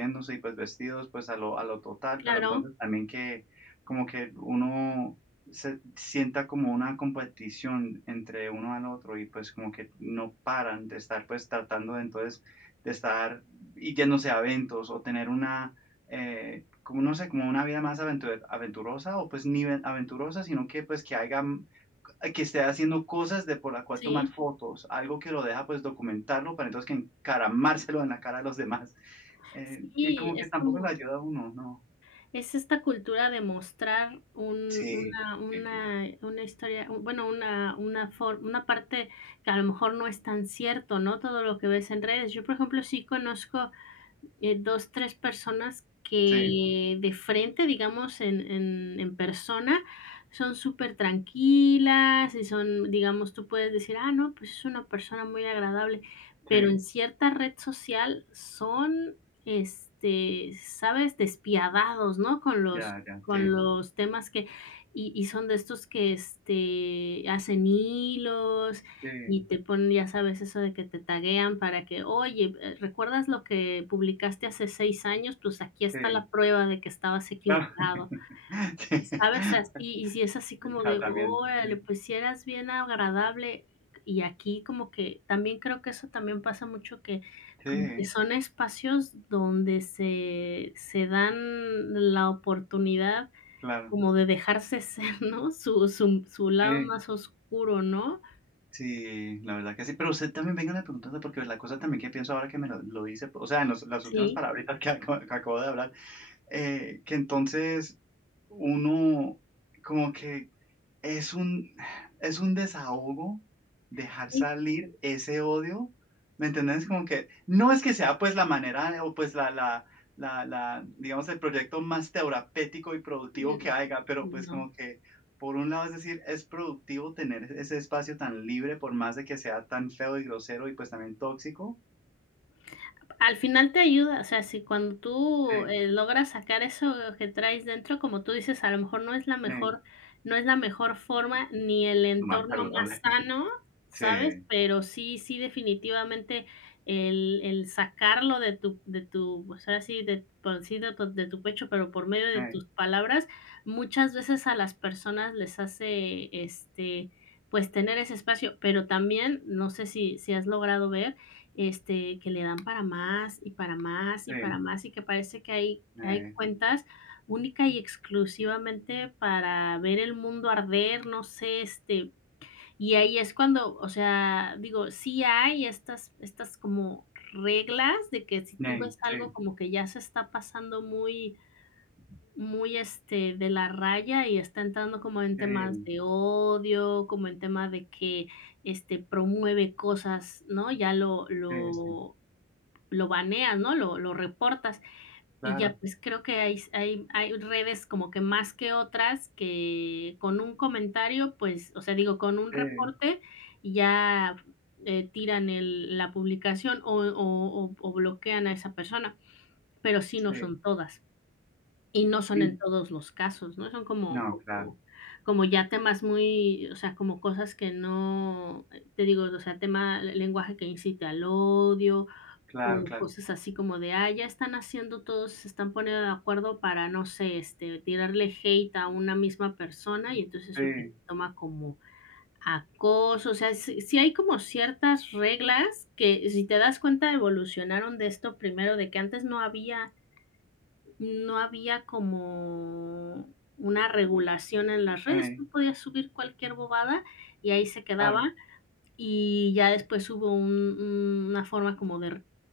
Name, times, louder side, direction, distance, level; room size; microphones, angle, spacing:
voice 1, 0.0-5.1 5.5-9.7 10.0-15.7 16.1-16.6 16.8-21.6 22.2-31.8 34.7-35.1 35.5-35.8 46.3-46.5 56.5-56.7 62.7-63.5 69.0-69.4 75.9-76.2 77.5-77.7 78.5-79.6 80.8-81.3 81.6-81.8 87.6-88.0 93.6-93.9 96.6-96.9 98.7-107.9 108.5-109.3 109.8-110.4 111.0-113.4 113.9-115.9 116.4-131.7 135.5-135.7 139.5-139.7 142.2-143.0 143.9-144.4 152.3-152.5 164.3-164.5 166.0-166.3 178.6-179.3 185.4-185.8 191.5-191.7 195.4-195.7 202.5-202.9 210.3-210.5 212.3-212.5 214.1-214.7 222.5-223.1 230.5-230.9 245.1-245.4 248.0-248.2, right 1 dB, 5° right, 1.2 m, -32 dB
voice 2, 2.2-2.6 24.0-24.3 29.4-29.6 29.9-30.9 32.1-44.1 44.4-45.7 46.0-59.1 59.5-59.7 60.0-62.9 63.3-78.1 79.2-83.6 84.1-93.6 93.9-98.2 104.1-104.4 114.3-114.5 123.3-123.6 124.2-124.6 132.7-132.9 133.2-139.8 140.2-143.6 144.0-156.5 156.8-157.1 157.5-172.1 172.4-177.0 177.2-181.4 182.4-192.1 192.9-204.4 204.8-209.1 209.8-211.0 211.9-214.2 214.5-214.7 215.0-222.3 222.6-230.6 231.1-231.7 232.0-239.9 241.0-243.3 243.6-245.3 245.5-248.3 249.0-252.2, left 5 dB, 70° left, 0.5 m, -29 dB
3.7 x 3.5 x 2.5 m
head